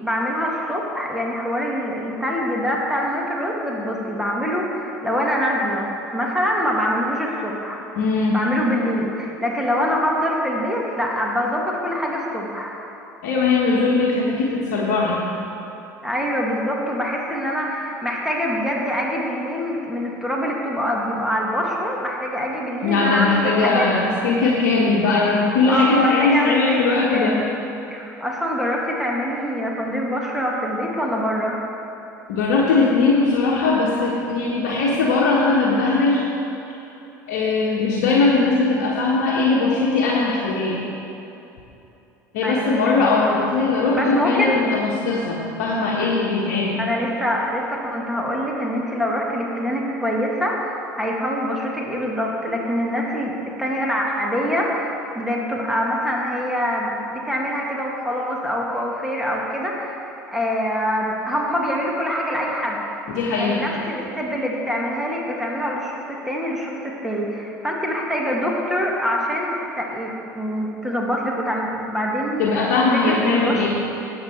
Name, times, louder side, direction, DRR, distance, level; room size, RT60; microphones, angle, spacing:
voice 1, 0.0-7.8 8.3-12.7 16.0-24.1 25.7-27.5 27.9-31.6 42.4-43.1 43.9-44.6 46.8-62.8 63.4-73.7, equal, 5° right, -2 dB, 2.0 m, -25 dB
voice 2, 8.0-8.4 13.2-15.2 22.8-27.4 32.3-36.2 37.3-40.8 42.3-46.8 63.1-63.6 72.4-73.7, left 3 dB, 60° left, -3 dB, 1.3 m, -20 dB
18.5 x 7.2 x 4.6 m, 2.9 s
figure-of-eight pair, 65°, 10 cm